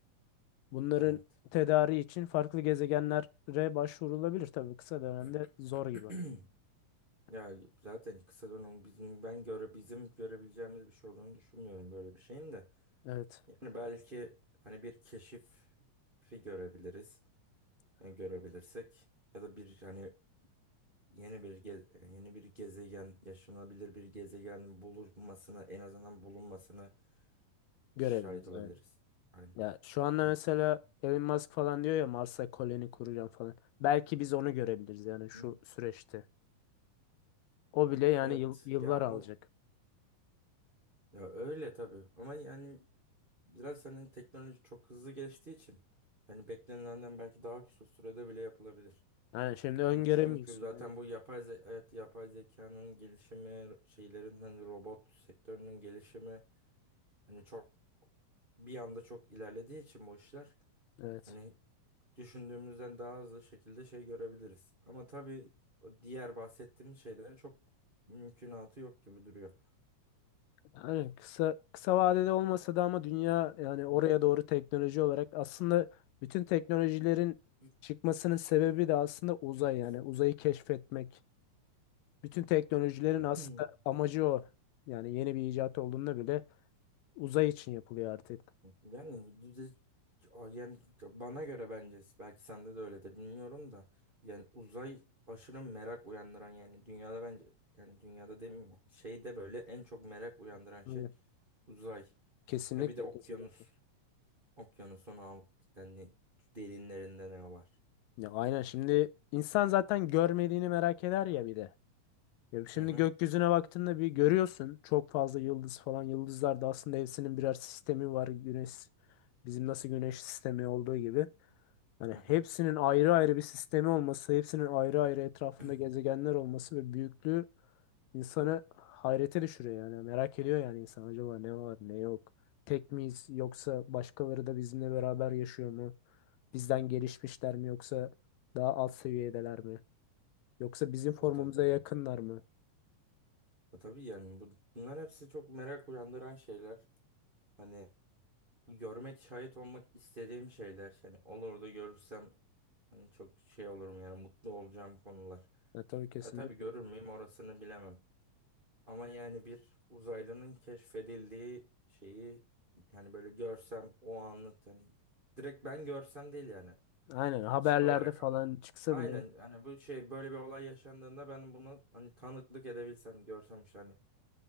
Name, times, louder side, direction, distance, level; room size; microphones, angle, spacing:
voice 1, 0.7-1.2 1.5-6.1 13.1-13.4 28.0-28.7 29.6-33.5 33.8-36.2 37.7-39.2 49.3-50.5 50.8-50.9 61.0-61.2 70.8-71.6 71.8-75.9 76.2-77.4 77.8-81.1 82.3-83.4 83.9-84.4 84.9-86.4 87.2-88.4 100.9-101.1 102.5-102.9 108.2-111.7 112.5-118.8 119.5-121.3 122.0-127.5 128.1-132.2 132.7-135.9 136.5-138.1 138.6-139.8 140.6-142.4 155.7-156.4 167.1-169.2, left 15 dB, 90° left, 2.3 m, -32 dB
voice 2, 5.9-6.5 7.3-12.7 13.5-14.4 14.6-15.7 16.2-17.2 18.0-19.0 19.3-20.2 21.1-26.9 28.0-28.9 29.3-29.5 30.2-30.4 35.3-35.6 38.2-38.4 38.8-39.2 41.1-42.8 43.5-45.8 46.3-49.0 49.9-56.4 57.3-57.7 58.6-60.5 61.3-61.5 62.2-65.5 65.8-67.5 68.1-69.6 73.9-74.0 77.6-77.7 83.3-83.6 88.6-89.8 90.2-93.8 94.2-101.1 101.7-102.1 102.8-103.7 104.6-105.5 105.7-106.1 106.5-107.7 112.7-113.0 122.1-122.4 125.6-125.8 141.3-141.8 143.7-146.8 147.6-147.9 148.7-152.3 152.9-155.5 156.2-158.0 158.9-162.4 162.7-164.9 165.4-166.8 167.6-168.3 168.9-173.9, equal, 50° right, 0.6 m, -47 dB
9.3 x 3.9 x 6.8 m
omnidirectional pair, 3.8 m